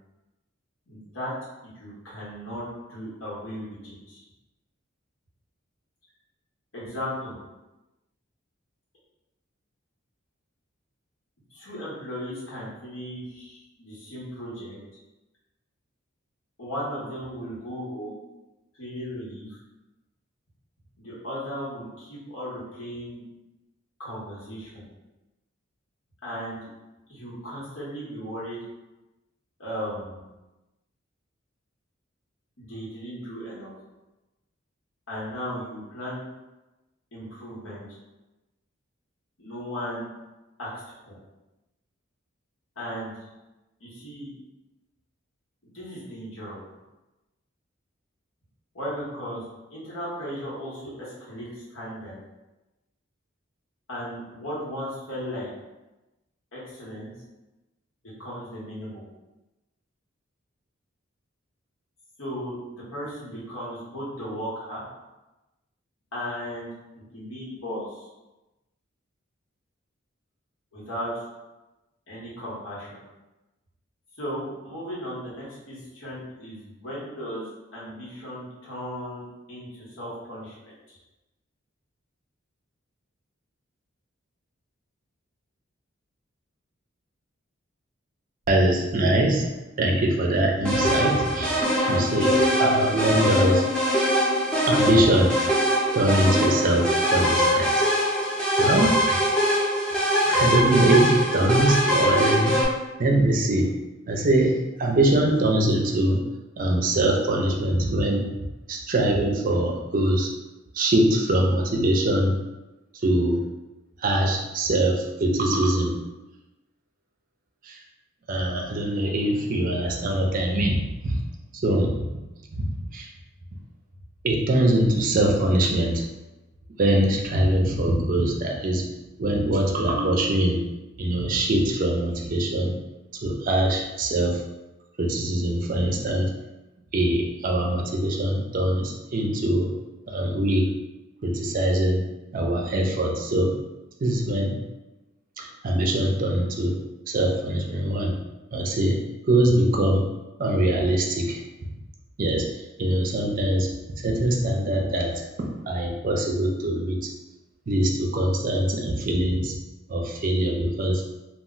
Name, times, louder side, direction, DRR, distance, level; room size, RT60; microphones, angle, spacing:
voice 1, 0.9-1.3 1.7-4.2 6.7-7.3 11.5-14.8 16.6-18.2 18.7-19.6 21.0-23.2 24.0-24.8 26.2-26.7 27.1-28.6 29.6-30.2 32.6-33.7 35.1-36.2 37.1-37.9 39.4-40.1 40.6-41.1 42.8-43.3 43.8-44.3 45.7-46.6 48.7-49.4 49.7-52.2 53.9-55.5 56.5-57.1 58.2-59.0 62.2-64.8 66.1-66.7 66.9-68.1 70.7-71.1 72.1-73.0 74.1-81.0, equal, 85° left, -7 dB, 1.2 m, -36 dB
voice 2, 88.5-89.5 89.8-93.7 94.7-95.4 95.9-97.8 98.6-98.9 100.3-102.6 103.0-103.7 104.1-106.2 106.6-108.2 108.7-110.3 110.7-112.4 113.0-113.4 114.0-116.2 117.6-117.8 118.3-121.2 121.5-122.1 122.5-123.1 124.2-126.0 126.8-128.8 129.2-132.7 133.2-134.4 135.0-136.3 136.9-139.7 140.1-140.7 141.2-142.0 142.3-143.6 144.0-144.6 145.4-146.8 147.1-148.2 148.5-150.0 150.4-151.4 152.2-153.7 154.0-155.2 155.7-157.1 157.7-159.5 159.9-161.0, right 1 dB, 45° right, 1 dB, 0.4 m, -23 dB
sound 1, 90.6-102.6, equal, 5° left, 0.6 m, -22 dB
2.3 x 2.2 x 3.7 m, 1.0 s
head